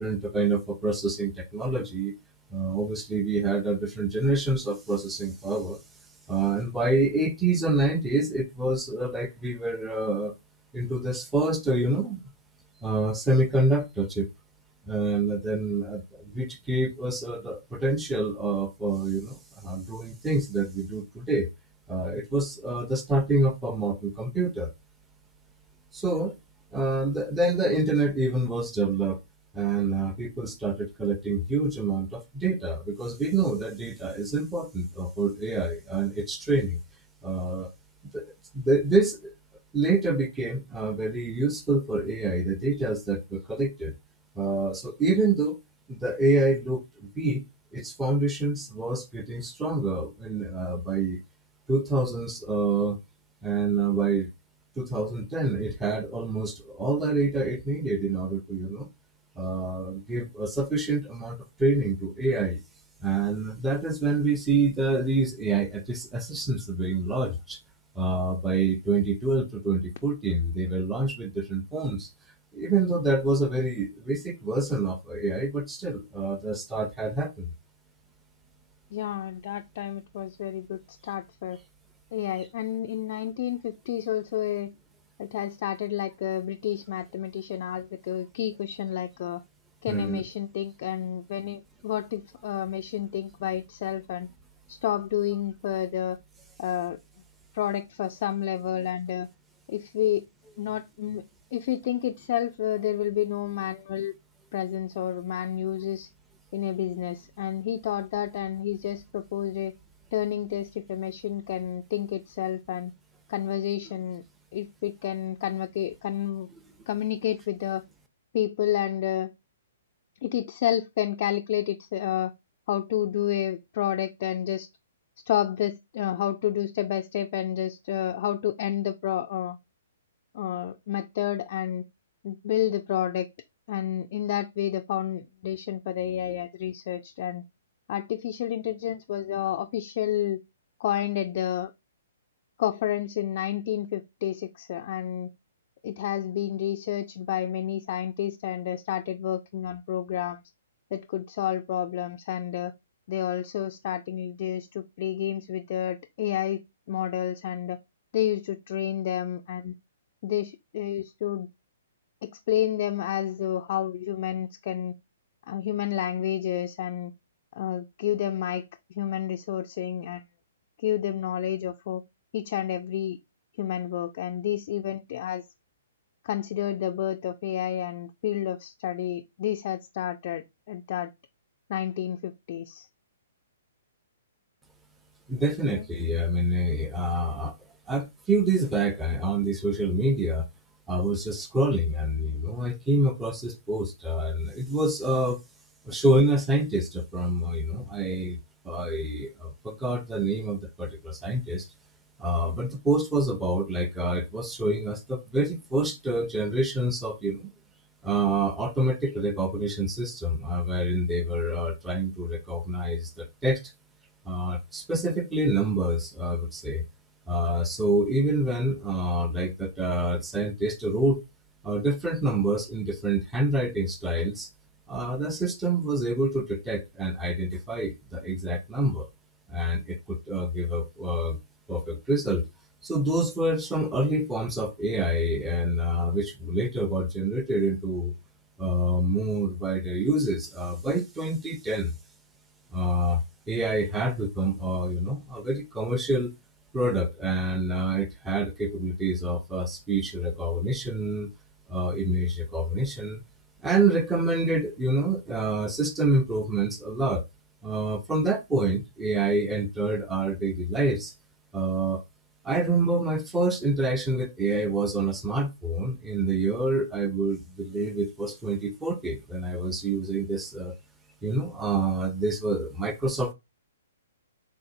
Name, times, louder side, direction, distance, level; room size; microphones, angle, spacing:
voice 1, 0.0-2.1 2.5-5.8 6.3-10.4 10.7-12.2 12.8-14.3 14.9-21.5 21.9-24.7 25.9-26.3 26.7-29.2 29.5-36.8 37.2-37.7 38.1-39.3 39.7-43.9 44.4-45.6 45.9-47.4 47.7-51.2 51.7-53.0 53.4-54.3 54.8-58.9 59.4-62.6 63.0-67.6 67.9-72.1 72.5-77.5 82.4-82.5 89.9-90.2 185.3-187.6 187.9-190.5 190.9-195.4 195.8-201.7 202.2-207.5 208.0-213.7 214.3-216.8 217.3-221.2 221.6-224.5 224.9-229.1 229.5-231.4 231.7-232.4 232.8-238.1 238.6-241.9 242.7-246.3 246.7-251.3 251.7-253.2 253.6-257.2 257.6-261.1 261.5-262.0 262.4-270.8 271.2-273.3, right 2 dB, 10° right, 0.5 m, -27 dB
voice 2, 78.9-81.6 82.1-84.7 85.2-89.4 89.8-94.3 94.7-96.2 96.6-97.0 97.5-99.3 99.7-100.2 100.6-101.2 101.5-104.1 104.5-106.1 106.5-109.7 110.1-112.9 113.3-114.2 114.5-116.5 116.9-117.8 118.3-119.3 120.2-122.3 122.7-124.7 125.3-129.6 130.3-131.8 132.2-133.3 133.7-137.4 137.9-140.4 140.8-141.7 142.6-145.3 145.8-150.4 150.9-152.7 153.1-156.6 156.9-157.8 158.1-159.7 160.2-161.5 162.2-164.9 165.5-167.1 167.6-168.6 168.9-170.2 170.8-172.0 172.3-173.2 173.6-175.5 176.2-181.1 181.7-182.9 185.6-185.9, left 11 dB, 50° left, 0.3 m, -30 dB
3.6 x 2.6 x 2.4 m
hypercardioid pair, 130°, 0 cm